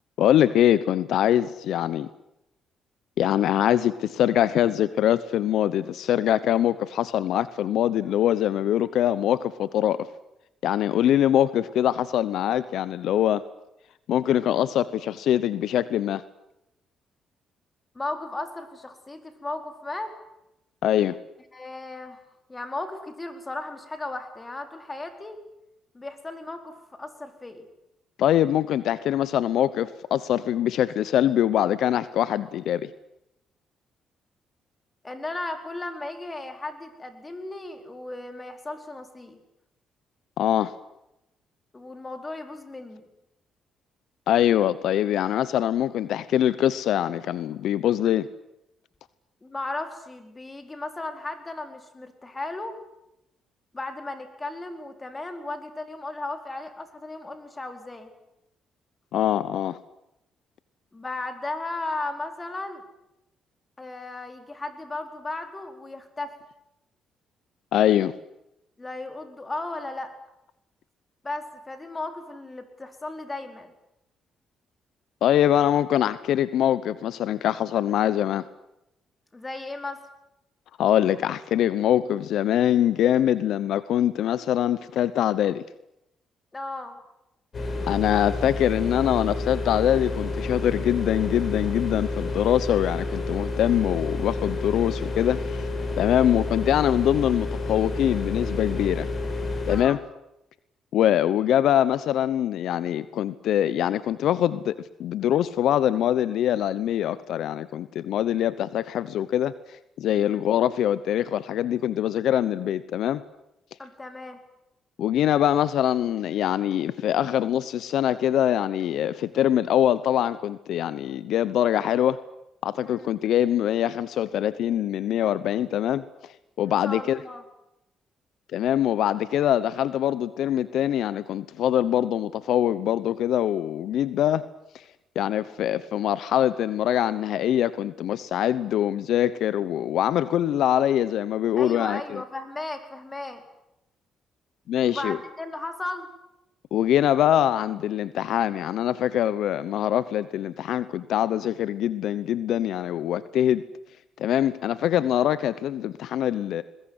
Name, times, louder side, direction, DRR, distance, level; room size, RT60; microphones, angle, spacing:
voice 1, 0.2-2.1 3.2-10.1 10.6-13.5 14.1-16.2 20.8-21.2 28.2-32.9 40.4-40.7 44.3-48.3 59.1-59.8 67.7-68.1 75.2-78.4 80.8-85.6 87.9-95.7 96.0-99.1 99.7-100.0 100.9-113.2 115.0-122.2 122.6-126.0 126.6-127.2 128.5-134.4 134.7-134.8 135.1-142.2 144.7-145.2 146.7-153.6 154.2-156.6, left 11 dB, 75° left, 16 dB, 0.9 m, -23 dB
voice 2, 17.9-20.1 21.5-22.2 22.5-25.4 25.9-27.6 35.0-39.4 41.7-43.1 49.4-52.8 53.7-58.1 60.9-62.8 63.8-66.3 68.8-70.1 71.2-73.7 79.3-80.0 86.5-87.0 99.7-100.0 110.2-110.4 113.8-114.4 122.8-123.1 126.6-127.4 141.6-143.4 144.8-146.1, left 2 dB, 20° left, 6 dB, 4.5 m, -35 dB
sound 1, 87.5-99.8, left 2 dB, 40° left, 7.2 m, -30 dB
22.5 x 20.5 x 9.7 m, 0.85 s
cardioid pair, 90°, 0 cm